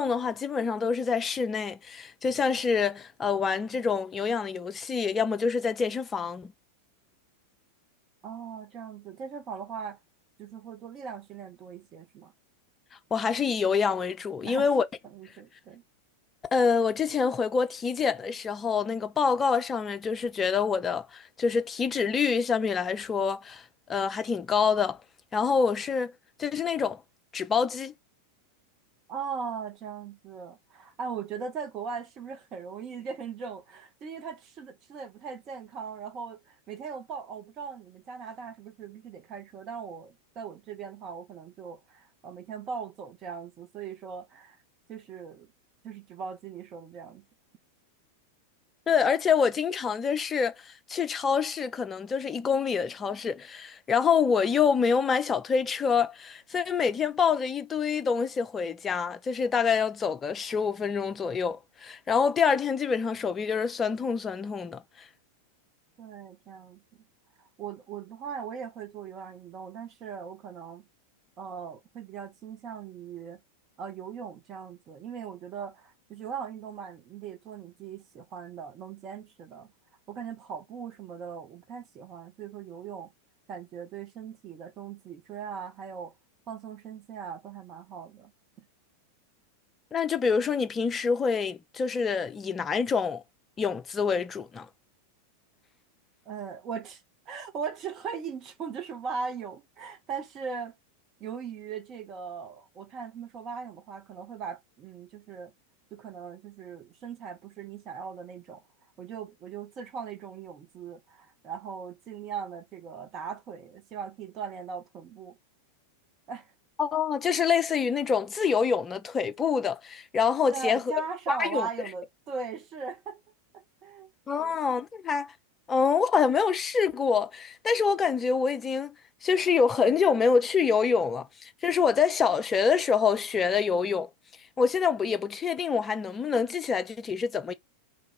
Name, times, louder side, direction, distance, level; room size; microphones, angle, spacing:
voice 1, 0.0-6.5 13.1-14.8 16.5-23.6 23.9-25.0 25.3-26.1 26.4-27.0 27.3-27.9 48.9-64.8 89.9-93.2 93.6-94.7 116.8-120.8 121.3-121.7 124.3-125.3 125.7-128.9 129.2-134.1 134.6-137.5, left 6 dB, 20° left, 0.5 m, -26 dB
voice 2, 8.2-10.0 10.4-12.3 14.4-14.7 15.0-15.8 29.1-44.6 44.9-45.5 45.8-47.3 66.0-67.0 67.6-70.9 71.4-73.4 73.8-79.7 80.1-83.1 83.5-86.1 86.5-88.3 88.6-88.7 96.3-100.8 101.2-105.5 105.9-108.6 109.0-115.4 116.3-116.5 120.5-123.2 123.5-124.1 124.4-124.6, right 6 dB, 30° right, 0.8 m, -39 dB
3.0 x 2.4 x 4.0 m
figure-of-eight pair, 90°, 0 cm